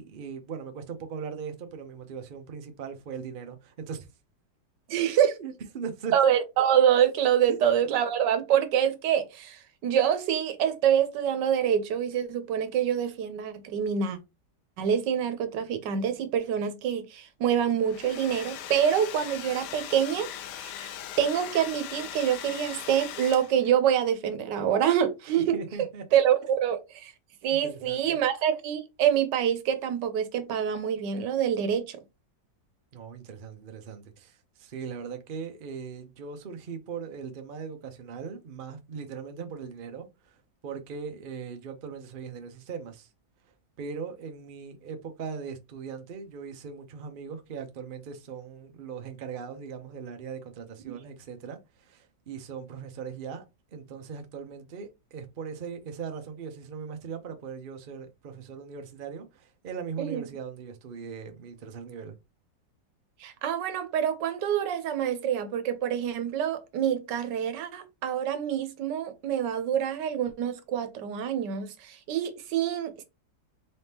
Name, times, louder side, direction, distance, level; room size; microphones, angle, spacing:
voice 1, 0.0-4.1 5.4-6.1 7.5-7.6 25.4-26.0 27.5-28.2 32.9-43.1 43.8-53.4 53.7-62.2, right 6 dB, 60° right, 0.5 m, -39 dB
voice 2, 4.9-5.3 6.1-14.2 14.8-20.3 20.6-25.6 26.1-27.1 27.4-32.0 50.9-51.0 60.0-60.2 63.2-73.0, right 9 dB, 75° right, 1.3 m, -26 dB
Domestic sounds home sounds, 17.7-23.8, left 10 dB, 75° left, 1.2 m, -40 dB
4.2 x 3.5 x 2.8 m
omnidirectional pair, 1.9 m